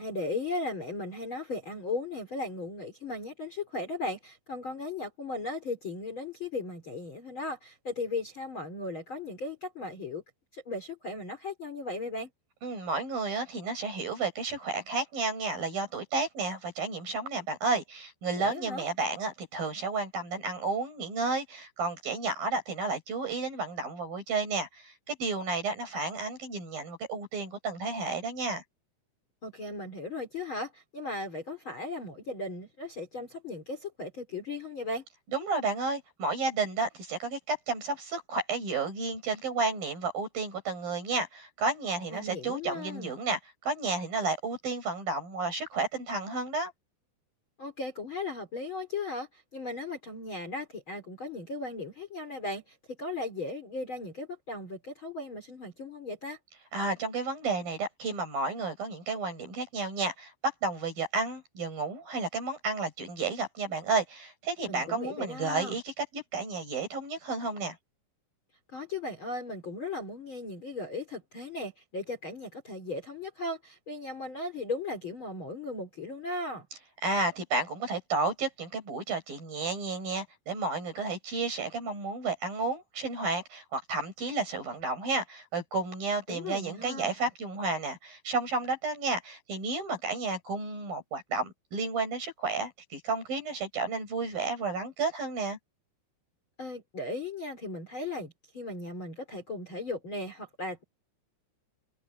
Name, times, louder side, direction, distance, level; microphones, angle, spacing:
voice 1, 0.0-10.2 10.5-12.3 18.4-18.8 29.4-35.0 42.1-43.1 47.6-56.4 64.7-65.8 68.7-76.7 86.3-87.1 96.6-100.8, left 2 dB, 30° left, 3.8 m, -37 dB
voice 2, 12.6-28.6 35.3-46.7 56.7-67.8 77.0-95.6, right 3 dB, 50° right, 9.8 m, -32 dB
omnidirectional pair, 5.3 m